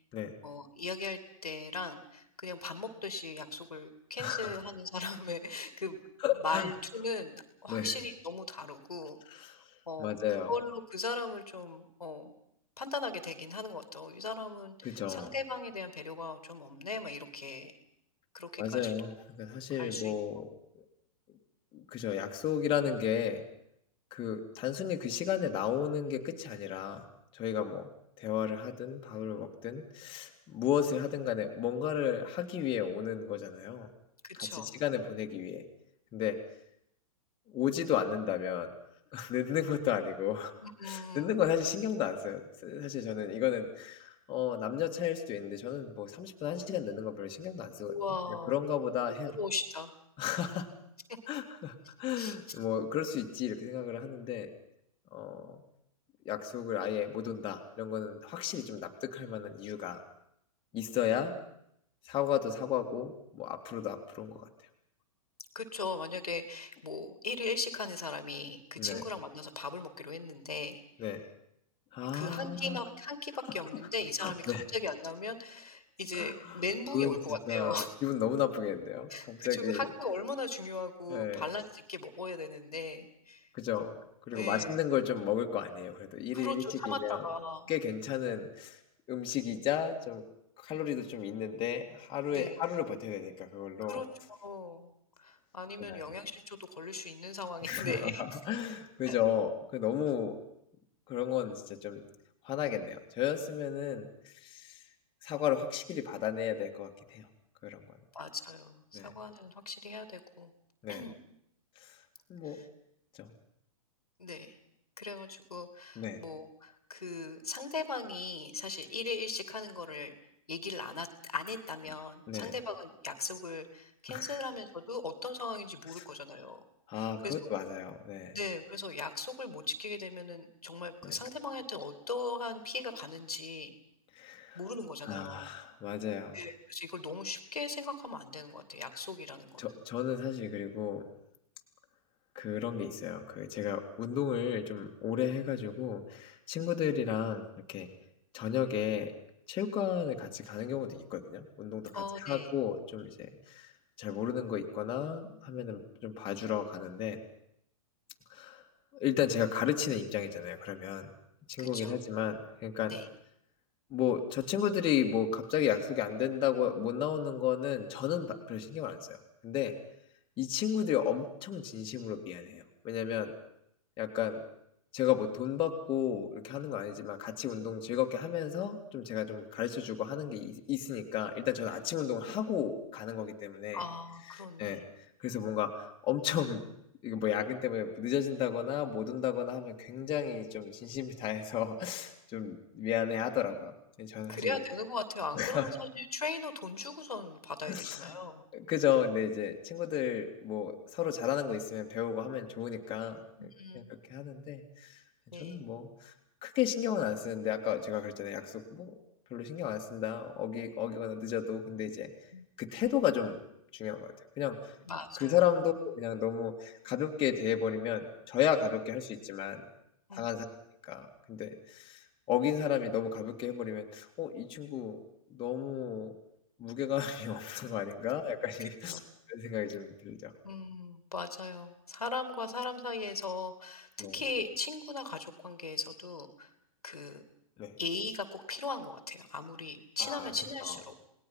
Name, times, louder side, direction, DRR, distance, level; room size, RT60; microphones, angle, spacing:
voice 1, 0.4-6.0 6.4-9.6 9.9-10.2 10.5-12.3 12.8-17.7 18.3-18.9 19.7-20.2 34.2-34.7 40.6-41.3 47.9-48.5 49.1-49.9 51.1-51.2 52.2-52.6 65.5-71.1 72.1-77.9 79.1-83.5 84.3-84.8 86.3-87.7 92.3-92.6 93.8-98.4 99.1-99.2 108.1-110.5 110.9-111.2 112.4-112.7 114.2-114.6 115.0-120.1 120.5-126.6 126.9-127.5 128.3-133.7 134.5-135.5 136.3-139.8 151.9-152.5 161.6-161.9 162.9-163.1 183.7-184.8 194.3-198.4 203.4-203.9 205.3-205.7 212.3-212.4 214.9-215.4 220.1-220.3 228.6-229.0 230.4-236.5 236.8-237.2 237.8-240.9, left 4 dB, 85° left, 10 dB, 2.6 m, -39 dB
voice 2, 4.2-4.6 6.2-6.7 7.7-7.9 9.4-9.5 10.0-10.5 14.8-15.3 18.6-20.5 21.7-23.4 24.1-27.1 27.3-27.9 28.2-33.9 34.4-35.6 36.1-36.4 37.5-38.7 39.1-40.5 40.8-48.0 48.5-49.3 50.2-50.7 51.3-54.5 55.1-55.6 56.2-60.0 60.7-61.3 62.0-64.4 68.8-69.0 71.0-71.2 71.9-72.8 74.2-74.6 76.2-76.6 76.9-77.1 77.5-79.8 81.1-81.5 83.5-84.0 84.3-87.2 87.7-88.8 89.1-90.2 90.6-94.0 95.8-96.0 97.7-100.4 101.1-102.0 102.4-104.1 104.4-104.8 105.2-107.3 107.6-107.8 108.9-109.1 110.8-111.0 111.8-111.9 112.3-112.6 113.2-113.3 116.0-116.2 122.3-122.5 124.1-124.4 126.0-126.1 126.9-128.4 131.0-131.1 134.1-134.6 135.0-136.4 139.6-141.1 142.3-147.4 147.7-147.9 148.3-149.1 149.5-153.7 154.0-157.2 158.3-158.6 158.9-161.1 161.5-163.0 163.9-169.7 170.4-173.3 174.0-174.4 174.9-183.8 184.3-184.8 185.2-186.6 187.0-194.6 195.4-195.7 197.7-198.2 198.5-205.0 205.4-206.1 206.4-209.0 209.3-212.1 212.6-213.4 213.7-214.8 215.2-219.7 220.1-220.5 220.8-225.0 225.3-226.1 226.6-229.0 229.3-230.3 234.0-234.2 237.6-237.7 240.0-240.3, left 9 dB, 25° left, 2 dB, 2.7 m, -33 dB
28.0 x 20.0 x 5.8 m, 0.75 s
hypercardioid pair, 115°, 19 cm